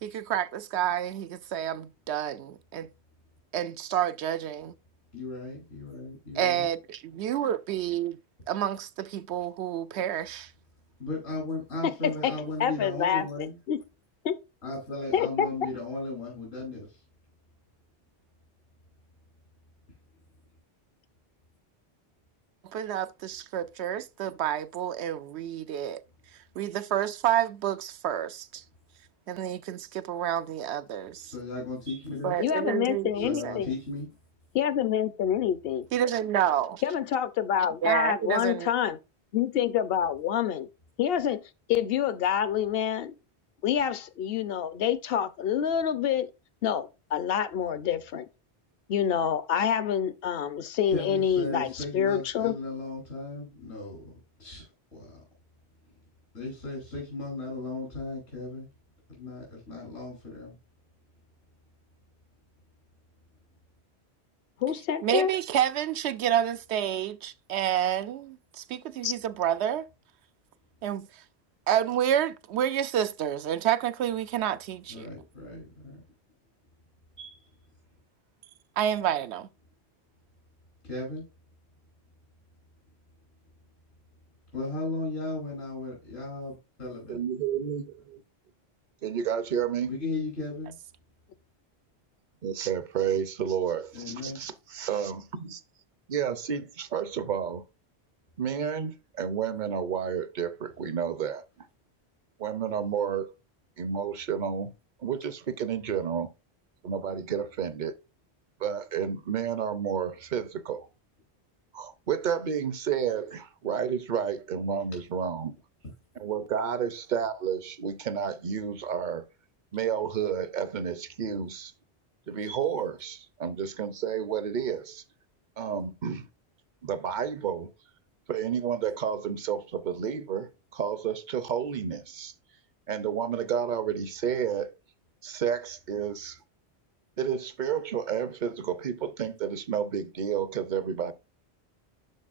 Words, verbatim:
He could crack the sky and he could say, I'm done, and and start judging. You're right. You're right. You're right. And you would be amongst the people who perish. But I wouldn't. I feel like I wouldn't be the Ever only laughing. one. I feel like I wouldn't be the only one who done this. Open up the scriptures, the Bible, and read it. Read the first five books first, and then you can skip around the others. So y'all gonna teach me that? But You haven't mentioned So y'all anything. teach me? He hasn't mentioned anything. He doesn't know. Kevin talked about Yeah, God he one doesn't. time. You think about woman. He hasn't. If you're a godly man, we have. s- You know, they talk a little bit. No, a lot more different. You know, I haven't um seen Kevin any said like Satan not spiritual. stealing a long time. No. Wow. They say six months not a long time, Kevin. It's not. It's not long for them. Who said that? Maybe Kevin should get on the stage and speak with you. He's a brother, and and we're we're your sisters, and technically we cannot teach you. Right. Right. Right. I invited him. Kevin. Well, how long y'all went out with y'all celibate? Can you hear me? Can you guys hear me? We can hear you, Kevin. Yes. Okay, praise the Lord. Amen. Um, yeah, see, first of all, men and women are wired different. We know that. Women are more emotional. We're just speaking in general, so nobody get offended. But and men are more physical. With that being said, right is right and wrong is wrong. And what God established, we cannot use our malehood as an excuse to be whores. I'm just going to say what it is. Um, the Bible, for anyone that calls themselves a believer, calls us to holiness. And the woman of God already said, sex is, it is spiritual and physical. People think that it's no big deal because everybody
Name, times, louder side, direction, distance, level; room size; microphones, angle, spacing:
voice 1, 0.0-2.9 3.5-4.7 6.4-8.2 8.5-10.5 22.7-26.0 26.6-28.6 29.3-31.3 32.2-33.6 35.9-36.8 37.8-38.7 65.0-69.9 70.8-71.1 71.7-75.1 78.8-79.5, right 10 dB, 80° right, 0.8 m, -29 dB
voice 2, 5.1-6.7 11.0-13.6 14.6-17.0 31.2-32.4 33.2-34.1 50.9-55.2 56.3-58.7 59.1-60.6 74.9-76.0 77.2-77.4 80.8-81.2 84.5-87.2 89.9-90.7 93.9-94.4 122.5-122.6, left 2 dB, 85° left, 3.9 m, -36 dB
voice 3, 11.8-12.3 12.6-13.8 14.2-14.4 15.1-15.3 32.4-33.7 34.5-35.9 36.8-39.0 39.3-40.7 41.0-41.4 41.7-43.1 43.6-46.3 46.6-48.3 48.9-52.5 64.6-65.3 69.0-69.1, left 9 dB, 65° left, 0.8 m, -27 dB
voice 4, 87.1-88.2 89.0-89.9 92.4-95.6 96.1-97.6 98.4-101.4 102.4-103.3 103.8-104.7 105.0-106.3 106.8-107.9 108.6-110.9 111.7-115.6 116.2-119.2 119.7-121.7 122.3-125.0 125.6-126.3 126.8-127.7 128.3-132.3 132.9-134.7 135.2-136.4 137.2-141.1, right 8 dB, 55° right, 0.7 m, -31 dB
12.0 x 4.0 x 2.4 m
omnidirectional pair, 1.1 m